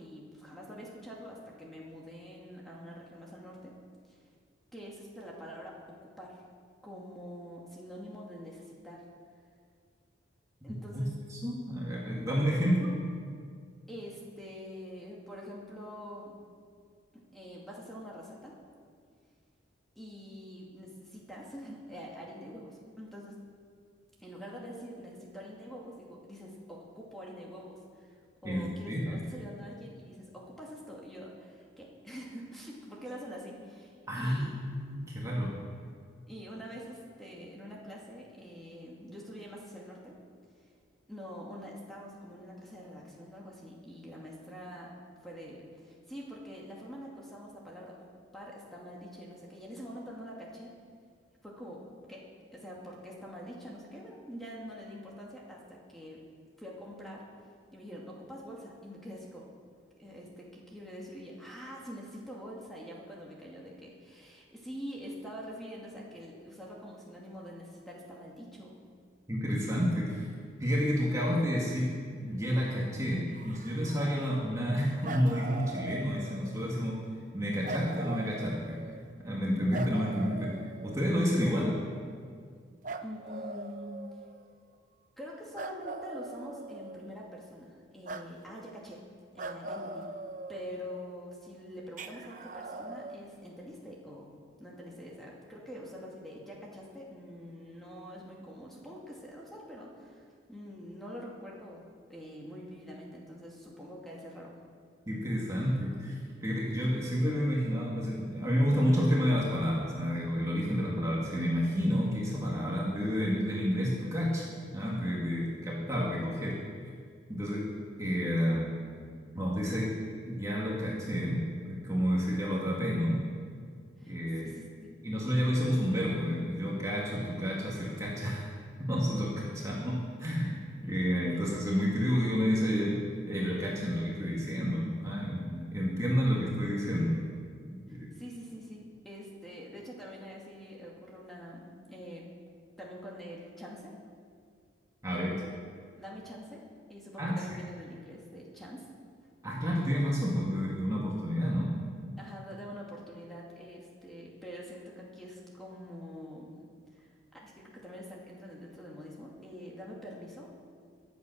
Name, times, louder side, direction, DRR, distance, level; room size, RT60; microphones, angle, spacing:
voice 1, 0.0-3.8 4.1-4.2 4.7-6.4 6.8-9.0 10.6-11.1 13.9-16.4 17.1-18.6 20.0-23.4 24.2-28.2 28.4-34.5 36.3-40.2 41.1-44.9 45.2-48.1 48.3-50.7 51.4-56.2 56.6-57.3 57.7-59.5 60.0-68.8 83.0-83.9 85.2-89.0 89.3-90.1 90.5-94.3 94.6-104.5 124.0-124.2 124.4-124.9 131.3-131.4 137.9-142.3 142.8-144.0 145.1-145.6 146.0-148.9 152.2-156.6 156.9-157.5 157.8-160.5, equal, ahead, -4 dB, 2.2 m, -45 dB
voice 2, 11.3-12.9 28.4-29.2 34.1-35.5 69.3-70.3 70.6-77.0 77.3-78.8 79.2-81.8 105.1-114.5 114.7-116.6 117.3-117.7 118.0-118.8 119.3-119.9 120.3-123.2 124.1-124.5 125.0-128.5 128.8-133.0 133.3-137.2 137.9-138.1 145.0-145.3 147.2-147.5 149.4-151.8 152.0-152.1, equal, 15° right, -4 dB, 2.0 m, -30 dB
sound 1, 73.3-74.7 75.0-76.7 77.6-79.1 79.7-81.3 82.8-84.5 85.5-87.2 88.1-88.3 89.4-91.0 92.0-93.2, right 2 dB, 40° right, 0.7 m, -41 dB
23.0 x 8.2 x 6.3 m, 2.1 s
head